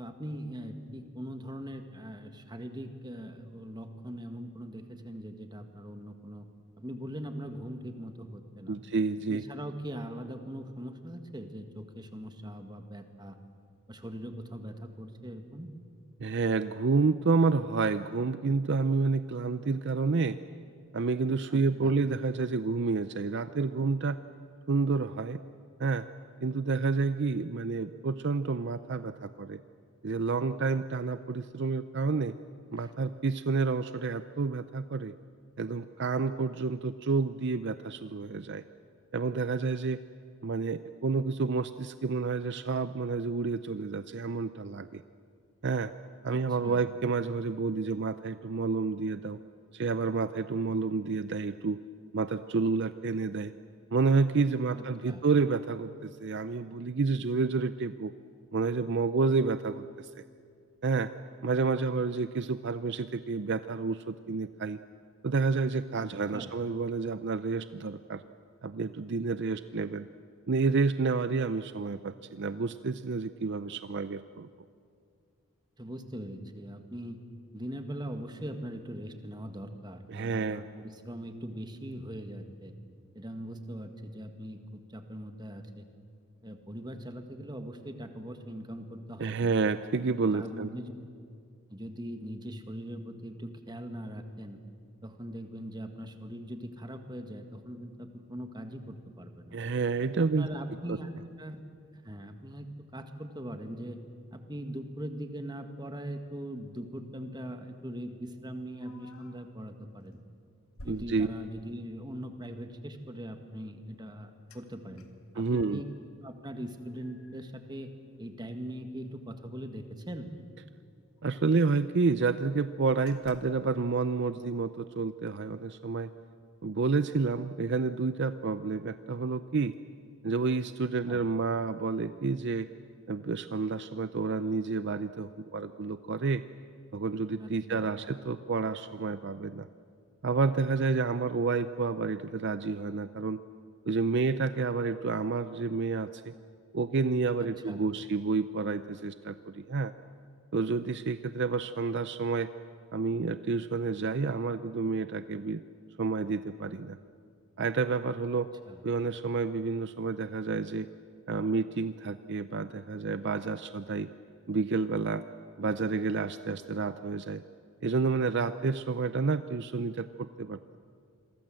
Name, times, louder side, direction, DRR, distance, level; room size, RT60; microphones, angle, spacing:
voice 1, 0.0-6.5 6.8-8.8 9.3-13.4 13.9-15.7 21.5-22.0 32.8-32.9 46.3-46.4 46.6-46.8 54.7-55.3 66.0-66.5 75.8-77.2 77.5-82.7 83.1-85.9 86.4-89.5 90.1-90.9 91.7-94.6 95.0-99.6 100.2-101.1 101.4-101.6 102.0-104.0 104.3-110.2 110.8-115.0 115.3-115.9 116.2-117.9 118.2-120.3 131.1-131.2 137.4-137.9 147.7-147.9 158.7-158.8, equal, 20° right, 7 dB, 1.8 m, -41 dB
voice 2, 8.7-9.4 16.2-20.4 20.9-24.2 24.7-25.4 25.8-26.1 26.4-29.6 30.0-32.3 32.7-35.1 35.6-38.6 39.1-40.0 40.4-45.0 45.6-45.9 46.2-49.4 49.7-51.8 52.1-53.5 53.9-58.1 58.5-60.2 60.8-61.1 61.4-64.8 65.2-68.2 68.6-70.1 70.5-74.5 80.1-80.6 89.2-90.7 99.5-100.5 100.9-101.0 110.9-111.3 115.4-115.8 121.2-126.1 126.6-129.7 130.2-132.7 133.1-136.4 136.9-139.7 140.2-143.4 143.9-146.3 146.7-149.9 150.5-152.5 152.9-155.6 156.0-157.0 157.6-158.5 158.8-160.9 161.3-164.1 164.5-165.2 165.6-167.4 167.8-170.8, right 4 dB, 55° right, 12 dB, 0.5 m, -29 dB
sound 1, 108.8-109.5 110.0-110.2 110.8-111.9 114.5-114.6 115.0-116.0 116.4-118.3 118.6-118.7 119.0-119.2 120.3-120.4 120.6-120.7 121.2-122.1 122.5-122.7 123.1-123.7, left 1 dB, 80° left, 2.1 m, -54 dB
27.5 x 23.0 x 7.7 m, 2.3 s
head